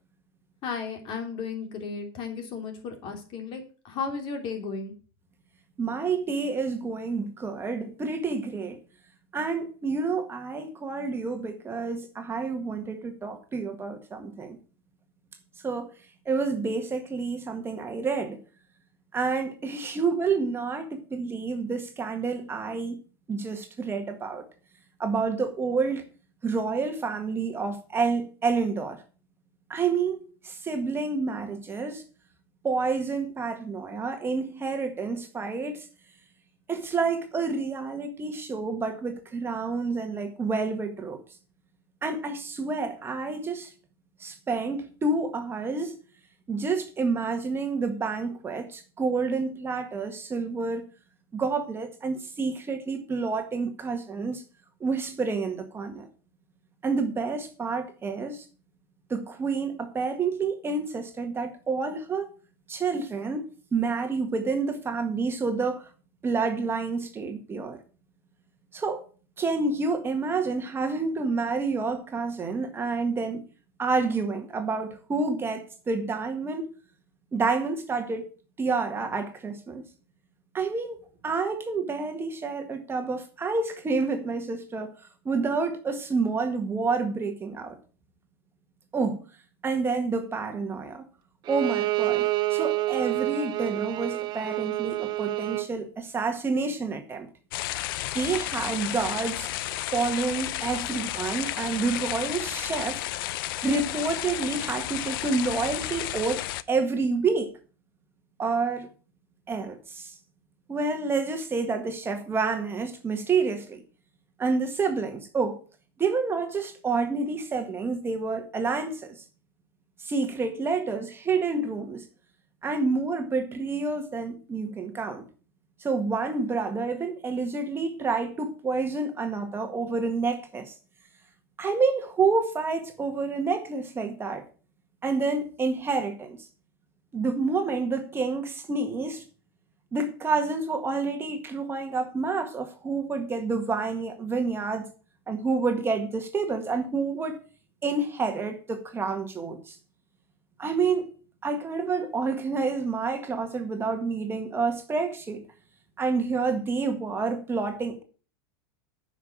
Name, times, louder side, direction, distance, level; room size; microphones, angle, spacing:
voice 1, 0.6-4.9, left 5 dB, 40° left, 3.1 m, -34 dB
voice 2, 5.8-8.8 9.3-14.6 15.6-15.9 16.3-18.4 19.1-23.0 23.3-24.4 25.0-26.0 26.4-29.0 29.7-32.0 32.6-35.9 36.7-41.2 42.0-43.7 44.2-46.0 46.5-50.9 51.3-54.4 54.8-56.1 56.8-58.5 59.1-62.3 62.7-65.9 66.2-67.8 68.7-69.0 69.4-73.4 73.8-76.7 77.3-78.3 78.6-79.8 80.5-84.9 85.3-87.8 88.9-89.2 89.6-91.1 91.5-97.3 98.1-99.5 99.9-103.0 103.6-107.5 108.4-108.9 109.5-110.1 110.7-113.8 114.4-115.6 116.0-119.2 120.0-122.0 122.6-125.2 125.8-130.8 131.6-134.4 135.0-136.5 137.1-139.2 139.9-144.9 145.3-147.4 147.8-149.8 150.6-151.1 151.4-155.4 156.0-158.0, right 4 dB, 20° right, 1.7 m, -29 dB
Bowed string instrument, 91.5-95.7, right 19 dB, 35° right, 0.6 m, -28 dB
sound 1, 97.5-106.6, left 15 dB, 65° left, 0.7 m, -32 dB
9.4 x 5.9 x 7.2 m
supercardioid pair, 125°, 12 cm